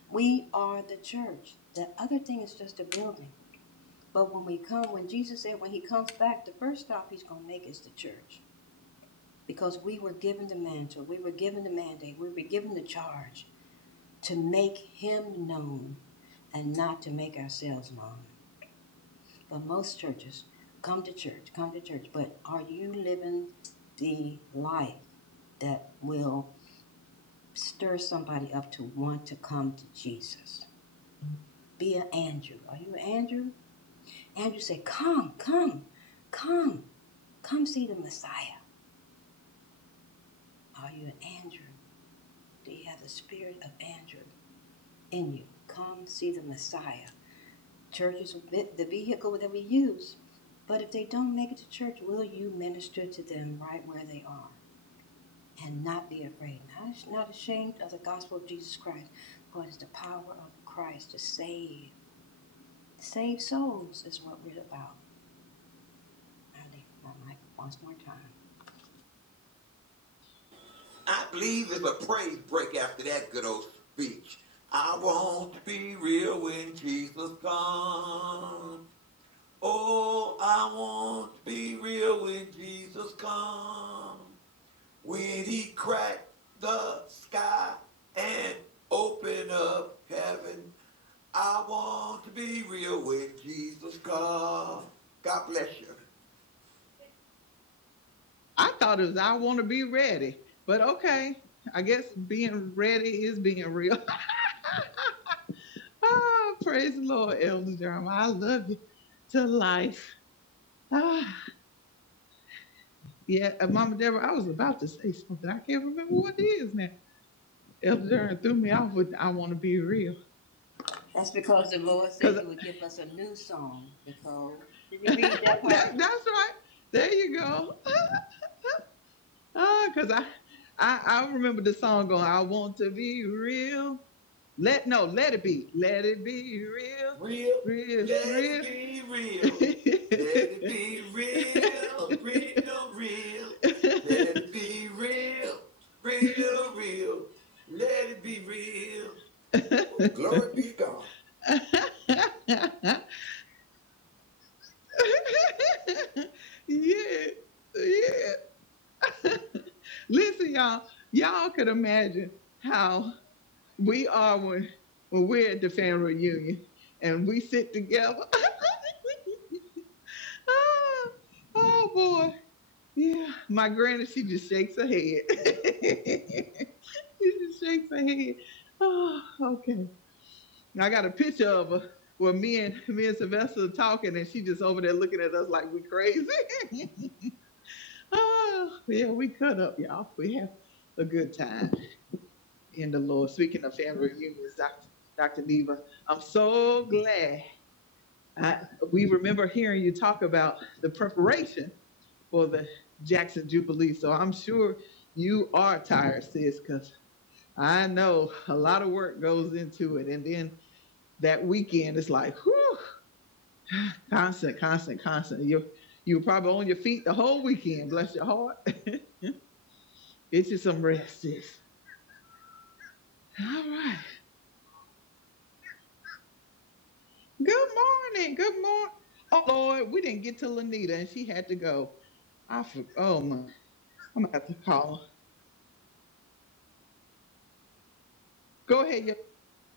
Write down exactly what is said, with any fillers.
We are the church. The other thing is just a building. But when we come, when Jesus said when he comes back, the first stop he's going to make is the church. Because we were given the mantle, we were given the mandate, we were given the charge to make him known and not to make ourselves known. But most churches come to church, come to church, but are you living the life that will stir somebody up to want to come to Jesus? Be an Andrew. Are you an Andrew? Andrew said, come, come, come, come see the Messiah. Are you an Andrew? Do you have the spirit of Andrew in you? Come see the Messiah. Church is the vehicle that we use. But if they don't make it to church, will you minister to them right where they are? And not be afraid. Not, not ashamed of the gospel of Jesus Christ, but it's the power of Christ to save. Save souls is what we're about. I'll leave my mic once more time. I believe there's a praise break after that good old speech. I want to be real when Jesus comes. Oh, I want to be real when Jesus comes. When he cracked the sky and opened up heaven. I want to be real when Jesus comes. God bless you. I thought it was I want to be ready. But okay, I guess being ready is being real. Oh, praise the Lord, Elder Jeremiah. I love you to life. Ah. Yeah, uh, Mama Deborah, I was about to say something. I can't remember what it is now. Elder Jeremiah threw me off with I want to be real. That's because the Lord said he would give us a new song. Nicole. Did you read that part? that, that's right. There you go. Ah, because I, I I remember the song going, I want to be real. Let no, let it be. Let it be real. Real. Real. Let real. it be real. Let it be real. Real, real. Let it be real. Real, real. Let it be real. Oh, glory be God. Yeah. Yeah. Listen, y'all, y'all could imagine how we are when, when we're at the family reunion and we sit together. oh, oh, boy. Yeah, my granny, she just shakes her head. She just shakes her head. Oh, okay. I got a picture of her where me and, me and Sylvester are talking and she just over there looking at us like we crazy. Oh, yeah, we cut up, y'all. We have a good time in the Lord. Speaking of family reunions, Doctor Doctor Neva, I'm so glad I, we remember hearing you talk about the preparation for the Jackson Jubilee. So I'm sure you are tired, sis, because I know a lot of work goes into it. And then that weekend, it's like, whew, constant, constant, constant. You're You were probably on your feet the whole weekend. Bless your heart. Get you some rest, sis. All right. Good morning. Good morning. Oh, Lord, we didn't get to Lanita, and she had to go. I for, oh, my. I'm going to have to call her. Go ahead.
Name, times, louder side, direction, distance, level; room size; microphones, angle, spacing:
voice 1, 0.0-3.5 4.1-8.4 9.5-13.4 14.2-16.0 16.2-18.4 19.3-23.7 24.0-25.0 25.6-26.8 27.5-30.7 31.2-31.4 31.8-33.5 34.0-36.8 37.4-38.6 40.7-41.8 42.6-44.2 45.1-47.6 47.9-50.3 50.7-54.5 55.6-61.9 63.0-64.9 66.5-68.3 68.6-68.8 120.8-123.9 124.2-124.6 124.9-125.9, left 4 dB, 75° left, 1.2 m, -34 dB
voice 2, 70.5-74.3 74.7-78.8 79.6-84.3 85.0-86.2 86.6-87.8 88.1-88.6 88.9-90.7 91.3-94.9 95.2-95.9 137.2-137.6 138.0-139.6 140.1-143.5 144.0-145.6 146.0-147.2 147.7-149.1 149.9-151.1, right 1 dB, 25° right, 2.6 m, -32 dB
voice 3, 98.6-100.3 100.7-101.3 101.7-108.8 109.3-110.1 110.9-111.5 112.5-112.6 113.3-116.9 117.8-120.2 122.2-122.7 125.1-126.5 126.9-128.2 128.6-128.8 129.5-130.4 130.8-134.0 134.6-137.2 137.7-138.6 139.4-140.7 141.3-142.6 143.6-144.3 146.2-146.4 149.5-150.4 151.4-153.4 154.9-156.1 156.7-157.3 157.7-158.4 159.0-160.8 161.1-162.3 162.6-163.1 163.8-164.7 165.1-166.6 167.0-169.6 170.1-171.1 171.5-172.4 173.0-179.9 180.7-181.9 182.2-187.3 187.7-190.5 191.0-191.9 192.7-194.7 195.2-195.8 196.1-197.5 198.4-201.7 202.3-204.7 205.2-206.8 207.6-210.5 211.2-213.0 213.7-215.6 216.1-219.3 220.3-221.6 222.5-222.9 223.3-224.2 226.1-226.2 227.4-228.9 229.3-231.9 232.5-233.5 234.2-234.3 234.7-235.0 238.7-239.1, left 4 dB, 55° left, 0.6 m, -27 dB
12.0 x 5.7 x 5.6 m
head